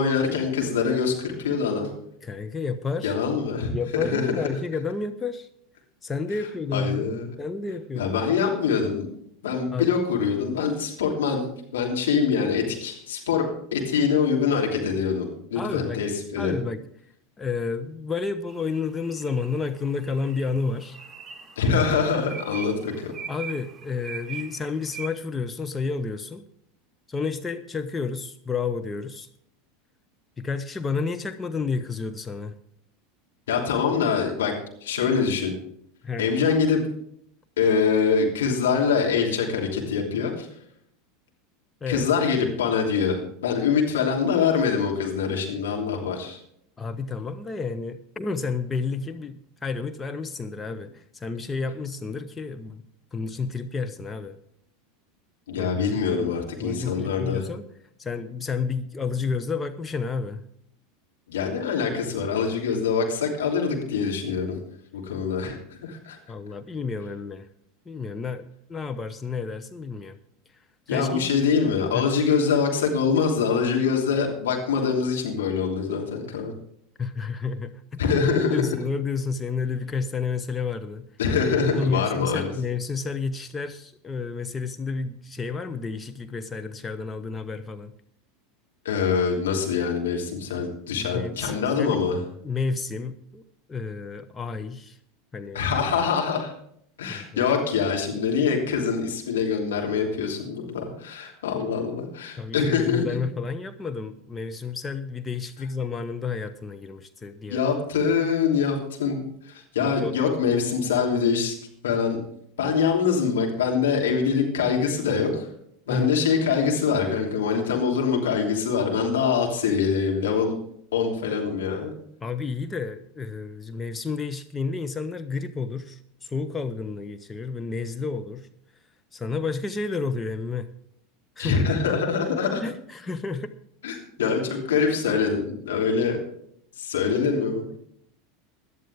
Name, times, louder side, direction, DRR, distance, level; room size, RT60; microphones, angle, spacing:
voice 1, 0.0-1.9 3.0-4.3 6.7-7.3 7.9-9.1 9.4-11.4 11.7-13.4 13.7-16.6 21.6-23.1 33.5-34.5 34.8-35.5 36.2-36.8 37.6-40.5 41.9-46.4 55.5-57.4 61.3-64.6 64.9-66.2 70.9-76.5 78.0-78.8 81.2-82.5 88.8-92.2 95.5-96.5 97.0-103.1 107.5-111.5 111.8-112.2 112.6-115.5 115.9-120.5 120.9-121.9 131.4-132.6 133.8-136.2 136.8-137.8, left 6 dB, 70° left, 0 dB, 3.1 m, -24 dB
voice 2, 2.2-3.1 3.7-5.5 6.0-8.1 9.7-10.0 15.5-16.0 16.4-21.0 23.3-26.4 27.1-29.3 30.4-32.6 36.0-36.3 41.8-42.1 46.8-52.8 53.1-54.4 55.6-56.3 56.6-57.7 58.0-60.4 66.3-67.5 67.9-70.2 70.9-71.3 71.9-72.1 77.0-81.1 81.6-87.9 90.9-92.0 92.4-93.4 93.7-95.0 95.3-95.6 97.1-97.4 102.4-107.6 109.8-110.2 115.9-116.1 122.2-128.5 129.1-130.7 131.4-131.6 132.6-133.5, left 4 dB, 20° left, 9 dB, 0.8 m, -31 dB
sound 1, 18.5-25.1, right 7 dB, 20° right, 1.4 m, -42 dB
18.0 x 11.0 x 3.6 m, 0.69 s
figure-of-eight pair, 80°, 0 cm